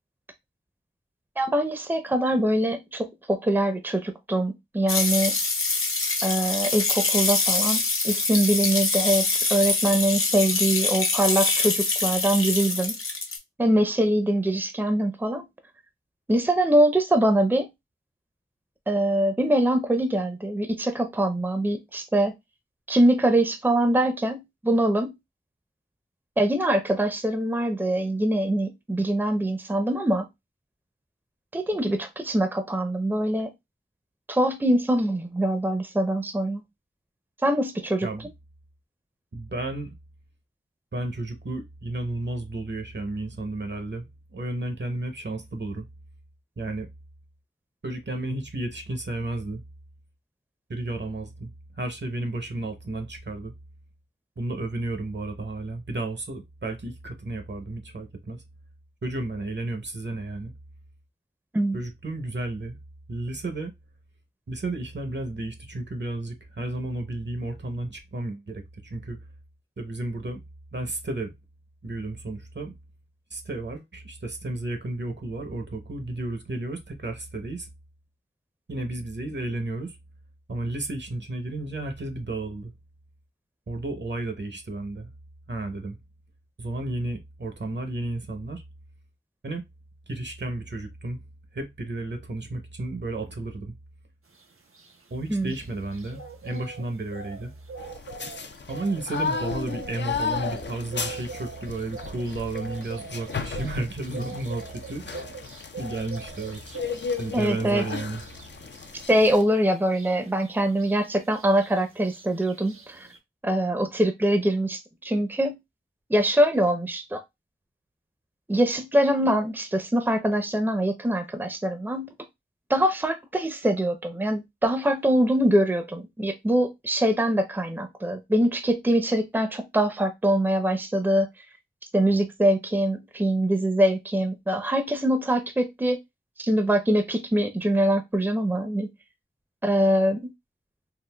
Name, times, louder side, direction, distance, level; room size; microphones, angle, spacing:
voice 1, 1.4-5.3 6.2-13.0 13.6-15.5 16.3-17.7 18.9-22.3 22.9-25.1 26.4-30.3 31.5-33.5 34.3-36.6 37.4-38.1 61.5-61.8 95.3-95.5 107.3-107.8 109.1-113.1 113.4-115.6 116.1-117.2 118.5-122.1 122.7-131.3 131.9-136.0 136.4-138.9 139.6-140.3, right 1 dB, 10° right, 0.5 m, -23 dB
sound 1, 4.9-13.4, left 3 dB, 80° left, 0.8 m, -24 dB
voice 2, 39.3-39.9 40.9-45.9 46.6-46.9 47.8-49.6 50.7-51.5 51.7-53.5 54.4-58.4 59.0-60.5 61.7-62.8 63.1-63.7 64.5-69.2 69.8-70.4 70.7-71.3 71.8-72.8 73.3-77.7 78.7-80.0 80.5-82.7 83.7-85.1 85.5-86.0 86.6-88.6 89.4-89.6 90.1-91.2 91.5-93.7 95.1-97.5 98.7-105.4 105.8-106.8 107.2-108.2, right 2 dB, 55° right, 0.8 m, -32 dB
sound 2, 94.3-113.2, right 4 dB, 90° right, 0.6 m, -43 dB
sound 3, 97.8-109.4, left 5 dB, 60° left, 0.4 m, -34 dB
3.8 x 2.4 x 2.2 m
wide cardioid pair, 40°, 21 cm